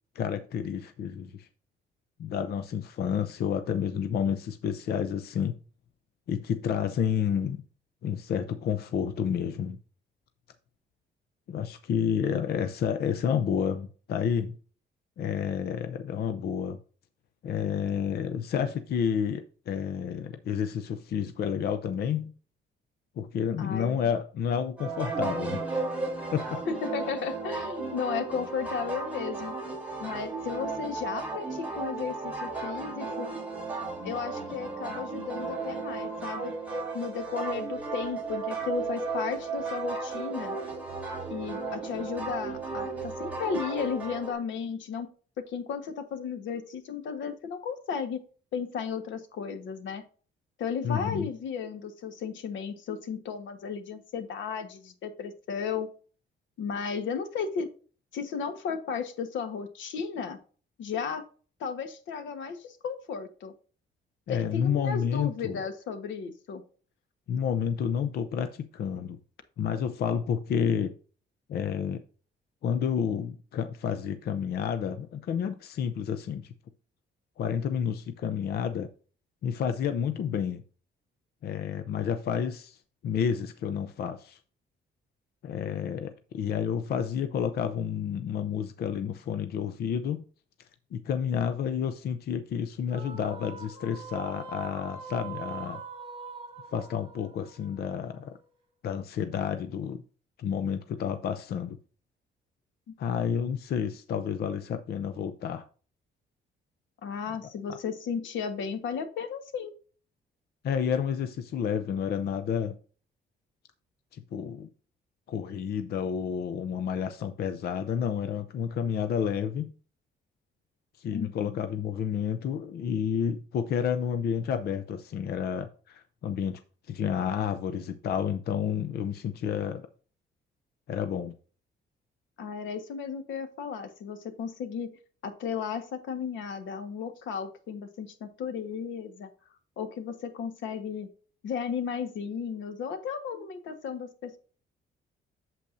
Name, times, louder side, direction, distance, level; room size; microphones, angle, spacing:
voice 1, 0.2-1.5 2.2-5.6 6.3-7.6 8.0-9.8 11.5-14.5 15.2-16.8 17.4-22.3 23.2-25.6 26.3-26.6 50.8-51.3 64.3-65.6 67.3-69.2 69.6-70.9 71.5-72.0 72.6-76.5 77.4-78.9 79.4-80.6 81.4-82.8 83.0-84.4 85.4-90.3 90.9-95.8 96.7-98.3 98.8-100.0 100.4-101.8 103.0-105.6 107.7-107.8 110.6-112.8 114.1-114.7 115.3-119.7 121.0-126.6 126.9-129.8 130.9-131.3, left 8 dB, 55° left, 0.6 m, -30 dB
voice 2, 23.6-24.1 26.7-29.5 30.0-33.3 34.0-36.5 36.9-40.6 41.3-45.1 45.4-48.2 48.5-50.0 50.6-55.9 56.6-57.7 58.1-60.4 60.8-61.2 61.6-63.5 64.3-66.6 102.9-103.0 107.0-109.7 121.1-121.6 132.4-139.3 139.8-141.1 141.4-144.4, left 6 dB, 90° left, 1.3 m, -34 dB
sound 1, 24.8-44.3, right 3 dB, 5° right, 3.3 m, -34 dB
sound 2, 92.9-98.3, right 5 dB, 30° right, 3.9 m, -43 dB
8.4 x 7.6 x 2.6 m
cardioid pair, 175°, 19 cm